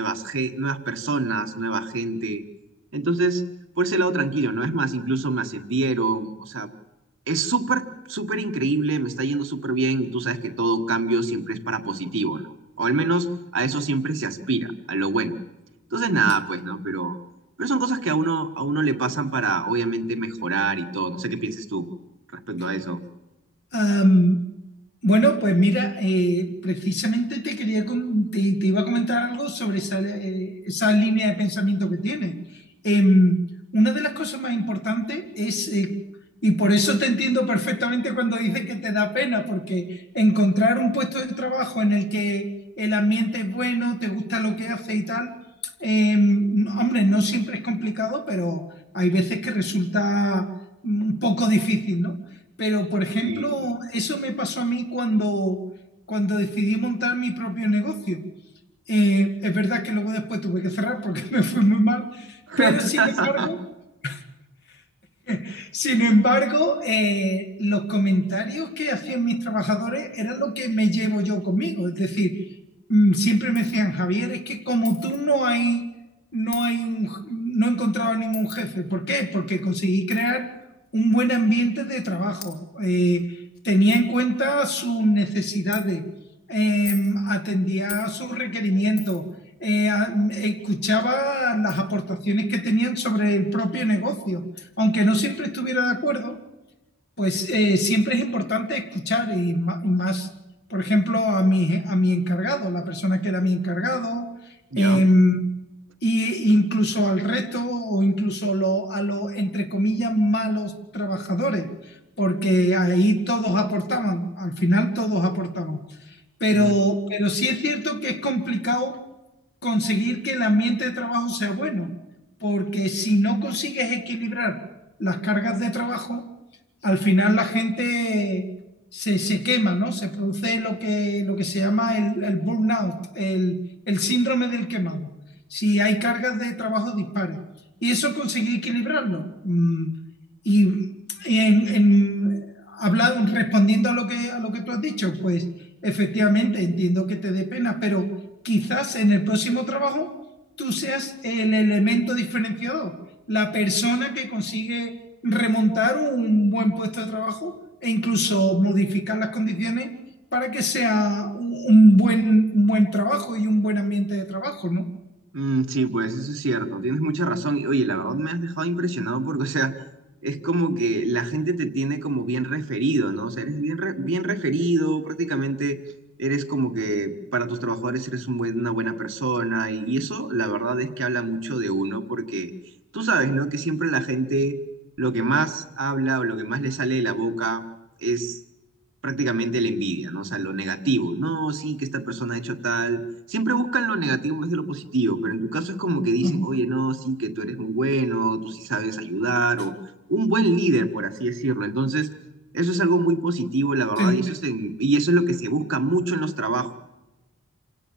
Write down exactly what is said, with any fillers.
nuevas, nuevas personas, nueva gente. Entonces, por ese lado tranquilo, ¿no? Es más, incluso me ascendieron, o sea, es súper, súper increíble, me está yendo súper bien, y tú sabes que todo cambio siempre es para positivo, ¿no? O al menos a eso siempre se aspira, a lo bueno. Entonces, nada, pues, ¿no? Pero, pero son cosas que a uno, a uno le pasan para, obviamente, mejorar y todo. No sé qué pienses tú respecto a eso. Um, bueno, pues mira, eh, precisamente te, quería, te, te iba a comentar algo sobre esa, eh, esa línea de pensamiento que tienes. Eh, una de las cosas más importantes es... Eh, Y por eso te entiendo perfectamente cuando dices que te da pena, porque encontrar un puesto de trabajo en el que el ambiente es bueno, te gusta lo que haces y tal, eh, hombre, no siempre es complicado, pero hay veces que resulta un poco difícil, ¿no? Pero, por ejemplo, eso me pasó a mí cuando, cuando decidí montar mi propio negocio. Eh, es verdad que luego después tuve que cerrar porque me fue muy mal, pero sin embargo... Sin embargo, eh, los comentarios que hacían mis trabajadores eran lo que me llevo yo conmigo. Es decir, mmm, siempre me decían, Javier, es que como tú no hay, no hay un, no he encontrado ningún jefe. ¿Por qué? Porque conseguí crear un buen ambiente de trabajo. Eh, tenía en cuenta sus necesidades, eh, atendía sus requerimientos, Eh, escuchaba las aportaciones que tenían sobre el propio negocio. Aunque no siempre estuviera de acuerdo, pues eh, siempre es importante escuchar y más, y más, por ejemplo, a mi, a mi encargado, la persona que era mi encargado, yeah. eh, e incluso al resto o incluso lo, a los, entre comillas, malos trabajadores, porque ahí todos aportaban, al final todos aportaban. Pero, pero sí es cierto que es complicado conseguir que el ambiente de trabajo sea bueno, porque si no consigues equilibrar las cargas de trabajo, al final la gente se, se quema, ¿no? Se produce lo que, lo que se llama el, el burnout, el, el síndrome del quemado. Si hay cargas de trabajo dispares. Y eso conseguir equilibrarlo. Y, y en, en, hablando, respondiendo a lo, que, a lo que tú has dicho, pues efectivamente entiendo que te dé pena, pero quizás en el próximo trabajo tú seas el elemento diferenciador, la persona que consigue remontar un buen puesto de trabajo e incluso modificar las condiciones para que sea un buen, un buen trabajo y un buen ambiente de trabajo, ¿no? Mm, sí, pues eso es cierto, tienes mucha razón. Y oye, la verdad me has dejado impresionado porque, o sea, es como que la gente te tiene como bien referido, ¿no? O sea, eres bien, re, bien referido, prácticamente... Eres como que para tus trabajadores eres un buen, una buena persona y, y eso la verdad es que habla mucho de uno porque tú sabes, ¿no? Que siempre la gente lo que más habla o lo que más le sale de la boca es prácticamente la envidia, ¿no? O sea, lo negativo. No, sí, que esta persona ha hecho tal. Siempre buscan lo negativo en vez de lo positivo, pero en tu caso es como que dicen, oye, no, sí, que tú eres muy bueno, tú sí sabes ayudar o un buen líder, por así decirlo. Entonces... Eso es algo muy positivo, la verdad, sí. y, eso es en, y eso es lo que se busca mucho en los trabajos.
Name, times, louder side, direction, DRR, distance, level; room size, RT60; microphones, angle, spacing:
voice 1, 0.0-2.4 2.9-3.4 3.8-6.7 7.3-12.5 12.8-13.3 13.5-15.4 15.9-17.2 17.6-21.9 22.3-23.0 53.2-53.7 62.5-63.5 104.7-105.0 116.5-116.7 165.3-169.7 170.2-175.8 176.2-182.5 182.9-184.6 185.0-187.6 188.0-188.4 189.0-193.0 193.3-199.7 200.1-202.1 202.5-206.7, right 3 dB, 65° right, 7 dB, 1.4 m, -25 dB
voice 2, 23.7-24.4 25.0-32.3 32.8-33.4 33.7-35.9 36.4-42.5 42.8-45.3 45.8-48.6 48.9-50.5 50.8-52.2 52.6-55.6 56.1-58.2 58.9-63.6 64.0-64.2 65.3-72.3 72.9-75.9 76.3-80.5 80.9-83.4 83.6-86.0 86.5-89.3 89.6-94.4 94.8-96.4 97.2-100.3 100.7-104.3 104.8-105.4 106.0-111.7 112.2-115.8 116.4-119.0 119.6-121.9 122.4-124.6 125.0-126.2 126.8-128.5 128.9-133.5 133.9-135.1 135.5-137.4 137.8-139.9 140.5-140.9 141.2-145.4 145.8-148.1 148.4-150.1 150.6-152.9 153.3-154.9 155.2-157.5 157.8-159.9 160.3-164.8 196.2-196.5 204.0-204.2, equal, 50° left, 6 dB, 2.2 m, -22 dB
Coin (dropping), 73.5-73.8 74.8-75.2 76.5-76.7 78.3-78.6 80.1-80.3 81.3-81.4 82.0-82.1 82.4-82.6 83.2-83.3 83.6-83.7 83.9-84.0 84.5-84.8 85.7-85.8 86.7-87.1 87.9-88.1 89.0-89.3 91.0-91.1 91.7-91.8, left 8 dB, 90° left, 2.3 m, -38 dB
27.0 x 17.5 x 7.3 m, 1.0 s
head